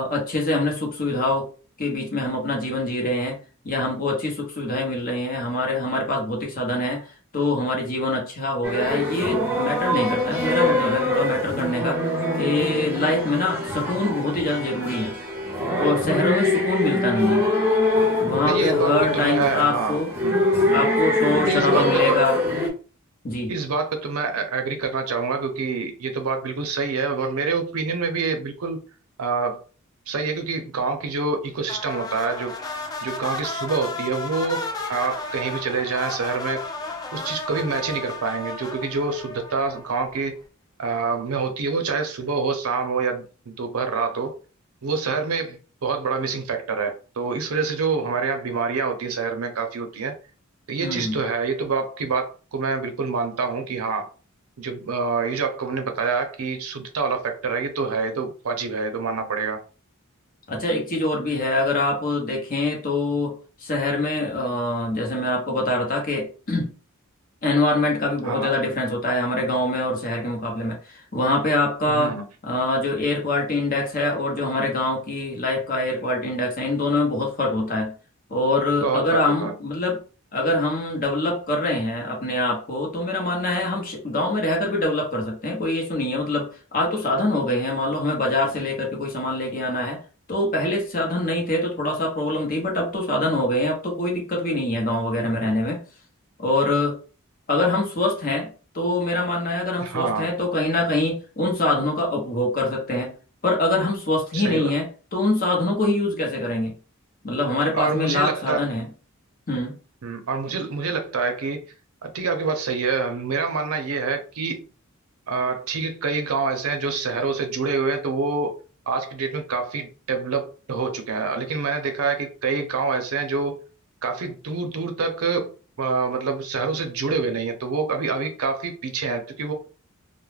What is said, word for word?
अच्छे से हमने सुख सुविधाओं के बीच में हम अपना जीवन जी रहे हैं, या हमको अच्छी सुख सुविधाएं मिल रही हैं, हमारे हमारे पास भौतिक साधन है, तो हमारी जीवन अच्छा हो गया है, ये मैटर नहीं करता है। मेरा मतलब है थोड़ा मैटर करने का कि लाइफ में ना सुकून बहुत ही ज़्यादा जरूरी है, और शहरों में सुकून मिलता नहीं है। वहाँ पे ये हर बात तो टाइम आपको आपको शोर इस शराबा बात मिलेगा। जी। इस बात पे तो मैं एग्री करना चाहूंगा, क्योंकि ये तो बात बिल्कुल सही है, और मेरे ओपिनियन में भी ये बिल्कुल आ, सही है। क्योंकि गांव की जो इकोसिस्टम होता है, जो जो गांव की सुबह होती है, वो आप कहीं भी चले जाएं शहर में उस चीज कभी मैच ही नहीं कर पाएंगे। जो क्योंकि जो शुद्धता गांव के आ, में होती है, वो चाहे सुबह हो, शाम हो, या दोपहर, रात हो, वो शहर में बहुत बड़ा मिसिंग फैक्टर है। तो इस वजह से जो हमारे यहाँ बीमारियां होती है शहर में काफी होती हैं। तो ये चीज तो हम्म। है, ये तो आपकी बात को मैं बिल्कुल मानता हूँ कि हाँ, जो अ, ये जो आपको ने बताया कि शुद्धता वाला फैक्टर है, ये तो है, ये तो वाजिब है, ये तो मानना पड़ेगा। अच्छा, एक चीज़ और भी है, अगर आप देखें तो शहर में अ, जैसे मैं आपको बता रहा था कि एनवायरनमेंट का भी बहुत हाँ। ज़्यादा डिफरेंस होता है हमारे गांव में और शहर के मुकाबले में। वहाँ पे आपका हम्म। अ, जो एयर क्वालिटी इंडेक्स है और जो हमारे गांव की लाइफ का एयर क्वालिटी इंडेक्स है, इन दोनों में बहुत फ़र्क होता है। और बहुत अगर फर्क हम होता है। मतलब अगर हम डेवलप कर रहे हैं अपने आप को, तो मेरा मानना है हम गांव में रहकर भी डेवलप कर सकते हैं, कोई इशू नहीं है। मतलब आज तो साधन हो गए हैं, मान लो हमें बाजार से लेकर के कोई सामान लेके आना है, तो पहले साधन नहीं थे तो थोड़ा सा प्रॉब्लम थी, बट अब तो साधन हो गए हैं, अब तो कोई दिक्कत भी नहीं है गांव वगैरह में रहने में। और अगर हम स्वस्थ हैं, तो मेरा मानना है अगर हम स्वस्थ हाँ, हैं तो कहीं ना कहीं उन साधनों का उपभोग कर सकते हैं। पर अगर हम स्वस्थ ही सही नहीं है, बात। तो उन साधनों को ही यूज कैसे करेंगे? मतलब हमारे पास और में मुझे लाख लगता साधन है है। हम्म। हम्म, और मुझे मुझे लगता है कि अ, ठीक है, आपकी बात सही है। मेरा मानना ये है कि अ, ठीक है, कई गांव ऐसे हैं जो शहरों से जुड़े हुए हैं, तो वो आज की डेट में काफी डेवलप्ड हो चुके हैं। लेकिन मैंने देखा है कि कई गांव ऐसे हैं जो काफी दूर दूर तक अ, मतलब शहरों से जुड़े हुए नहीं है, तो वो अभी अभी काफी पीछे हैं, क्योंकि वो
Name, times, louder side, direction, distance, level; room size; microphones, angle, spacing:
voice 1, 0.0-1.5 1.8-3.4 3.6-7.1 7.3-15.1 15.8-17.5 18.2-20.1 20.7-22.4 23.2-23.5 50.8-51.2 60.5-66.7 67.4-72.1 72.4-77.9 78.3-80.0 80.3-90.0 90.3-95.8 96.4-97.0 97.5-98.5 98.7-103.2 103.4-106.7 107.2-108.9 109.5-109.8, left 2 dB, 40° left, 0.8 m, -24 dB
sound 1, 8.6-22.7, left 2 dB, 10° right, 0.7 m, -23 dB
voice 2, 18.4-20.4 21.5-22.2 23.5-28.8 29.2-29.6 30.1-32.5 33.0-36.6 37.1-40.4 40.8-44.4 44.8-50.2 50.7-54.1 54.6-59.6 68.2-68.5 71.9-72.2 78.8-79.1 79.4-79.5 99.8-100.3 104.3-104.7 107.7-108.6 110.0-111.6 112.0-114.6 115.3-118.5 118.9-123.6 124.0-125.5 125.8-129.5, right 4 dB, 85° right, 0.6 m, -26 dB
sound 2, 31.7-40.1, left 3 dB, 20° left, 0.3 m, -33 dB
2.3 x 2.0 x 3.2 m
head